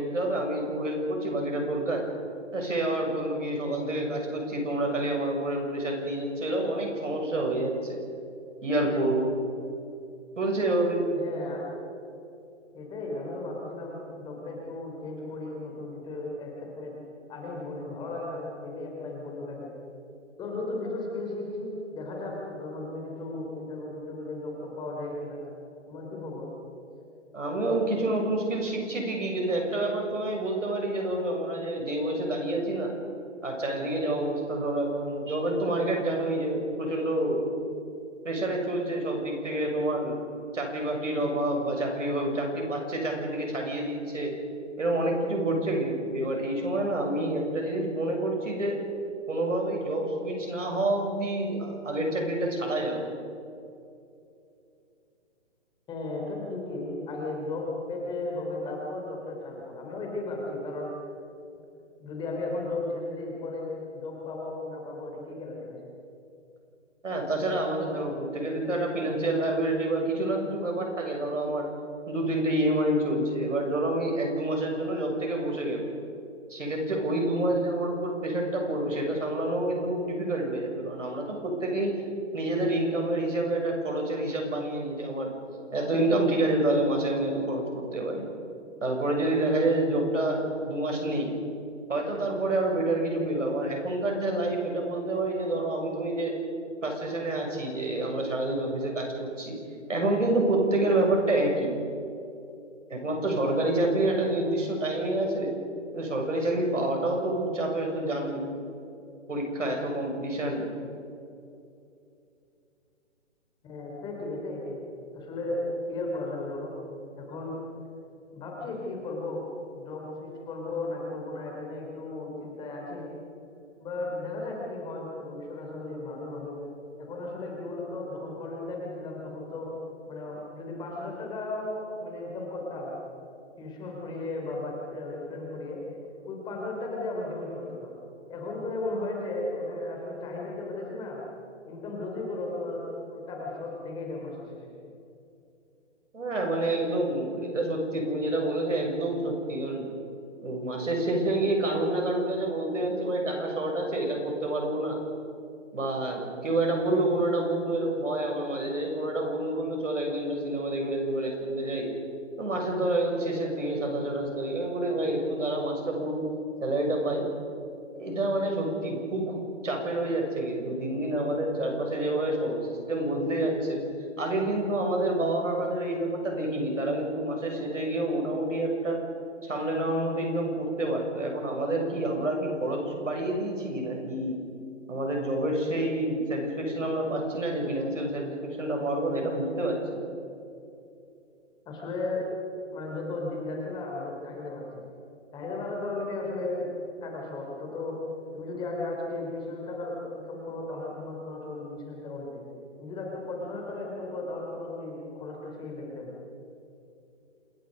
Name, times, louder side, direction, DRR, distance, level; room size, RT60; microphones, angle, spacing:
voice 1, 0.0-2.1 2.5-8.0 8.6-9.3 10.4-11.1 27.3-32.9 33.4-37.5 38.2-40.2 40.5-44.3 44.8-48.8 49.3-53.1 67.0-71.7 72.1-75.9 76.5-82.0 82.3-85.3 85.7-88.3 88.8-91.3 91.9-96.4 96.8-99.6 99.9-101.7 102.9-105.5 105.9-108.5 109.3-110.7 146.1-149.9 150.4-155.0 155.7-161.9 162.4-166.3 166.6-167.3 168.0-172.6 172.9-173.8 174.2-179.0 179.4-184.4 184.9-190.0, right 1 dB, 85° right, 1 dB, 7.3 m, -28 dB
voice 2, 11.1-11.8 12.7-16.9 17.3-19.7 20.4-25.4 25.9-26.5 55.9-61.0 62.0-65.8 113.6-114.8 115.1-115.6 115.9-116.7 117.2-117.6 118.3-119.4 119.7-123.1 123.8-126.6 127.0-129.7 130.1-132.9 133.6-135.8 136.2-137.9 138.3-141.2 141.7-144.7 191.6-192.3 192.7-194.8 195.3-196.7 197.0-198.0 198.3-202.4 202.8-206.1, left 2 dB, 10° left, -1 dB, 3.8 m, -35 dB
27.5 x 22.0 x 5.3 m, 2.7 s
hypercardioid pair, 155°, 36 cm